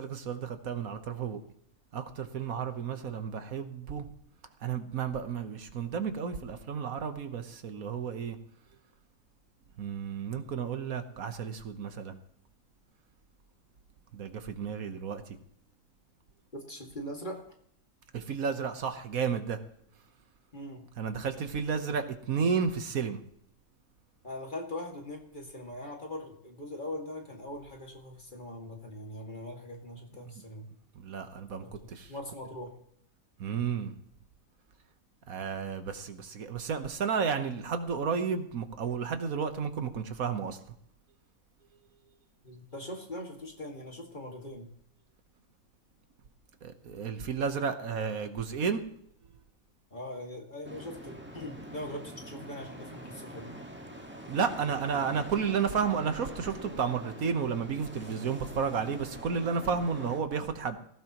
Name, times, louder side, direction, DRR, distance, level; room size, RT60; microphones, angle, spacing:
voice 1, 0.0-1.4 1.9-4.1 4.6-8.4 9.8-12.2 14.1-15.2 18.1-19.6 21.0-23.2 30.9-32.1 33.4-33.9 35.3-40.6 46.6-48.8 54.3-60.8, right 6 dB, 75° right, 8 dB, 1.6 m, -32 dB
voice 2, 16.5-17.4 20.5-20.9 24.2-30.7 31.6-32.7 42.4-44.7 49.9-53.6, left 1 dB, 35° left, 1 dB, 2.3 m, -41 dB
sound 1, 50.6-60.2, right 1 dB, 10° right, 1.6 m, -45 dB
18.5 x 16.0 x 3.0 m, 0.69 s
omnidirectional pair, 1.5 m